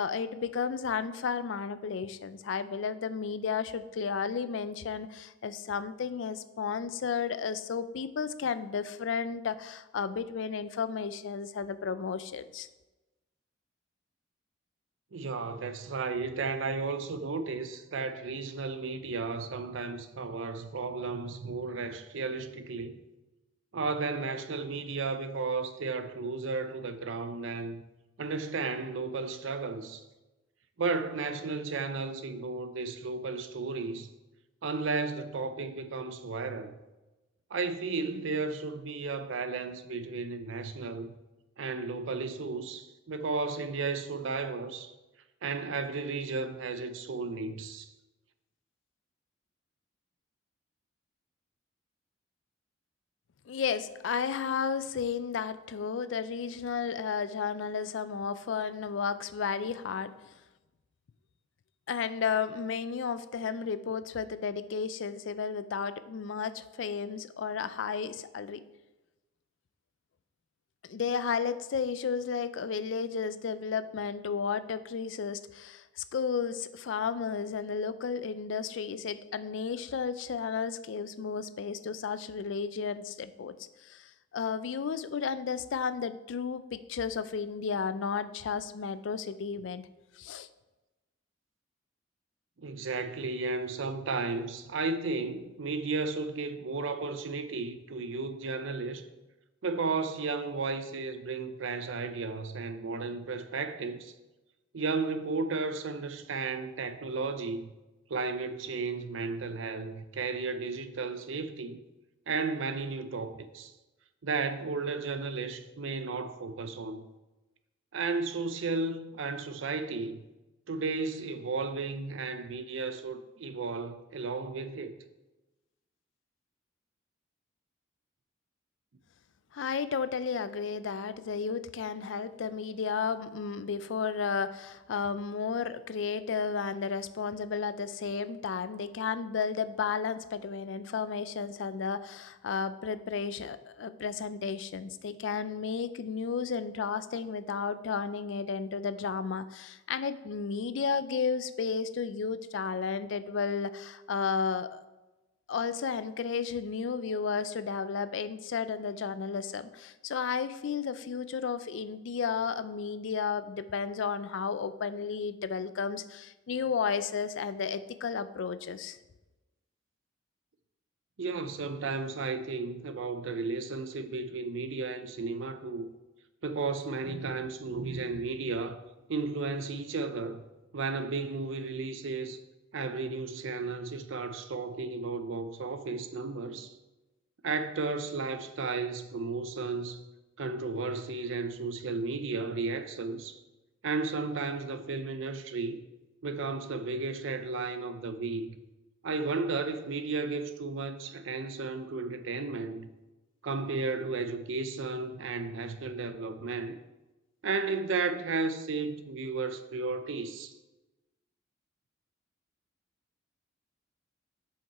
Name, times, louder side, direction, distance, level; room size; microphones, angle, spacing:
voice 1, 0.0-12.7 53.5-60.1 61.9-68.6 70.8-83.5 83.8-89.9 90.2-90.5 129.5-154.8 155.5-169.0, left 6 dB, 75° left, 0.4 m, -33 dB
voice 2, 15.1-22.9 23.7-27.8 28.2-30.0 30.8-34.1 34.6-36.8 37.5-41.1 41.6-44.9 45.4-47.9 92.6-99.0 99.6-104.1 104.7-107.7 108.1-111.8 112.3-113.7 114.2-117.0 117.9-120.2 120.7-124.9 171.2-175.9 176.4-178.8 179.1-180.4 180.7-182.4 182.7-186.7 187.4-190.0 190.4-193.4 193.8-195.8 196.2-198.5 199.0-202.9 203.4-206.8 207.4-210.5, right 4 dB, 85° right, 0.6 m, -34 dB
7.7 x 5.7 x 4.2 m
head